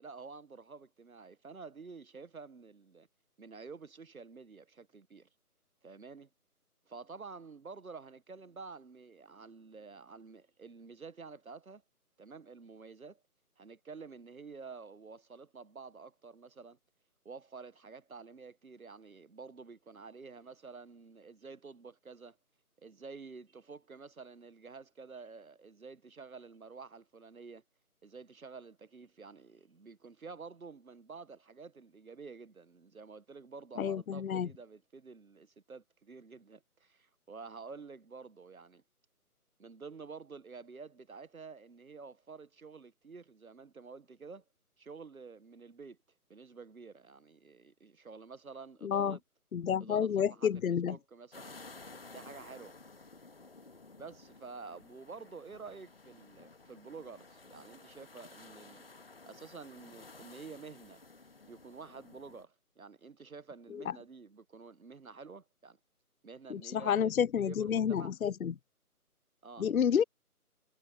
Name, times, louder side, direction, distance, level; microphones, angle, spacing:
voice 1, 0.0-3.1 3.4-5.3 5.8-6.3 6.9-11.8 12.2-13.2 13.6-16.8 17.2-22.4 22.8-27.6 28.0-38.8 39.6-44.4 44.8-46.0 46.3-49.2 49.8-51.6 52.1-52.8 54.0-58.9 59.3-61.0 61.5-65.8 66.2-67.1 67.4-68.1 69.4-69.7, right 4 dB, 65° right, 1.3 m, -50 dB
voice 2, 33.8-34.5 48.8-49.2 49.5-51.0 66.5-68.5 69.6-70.0, left 8 dB, 65° left, 0.5 m, -30 dB
sound 1, 51.3-62.4, left 3 dB, 40° left, 1.9 m, -54 dB
figure-of-eight pair, 175°, 46 cm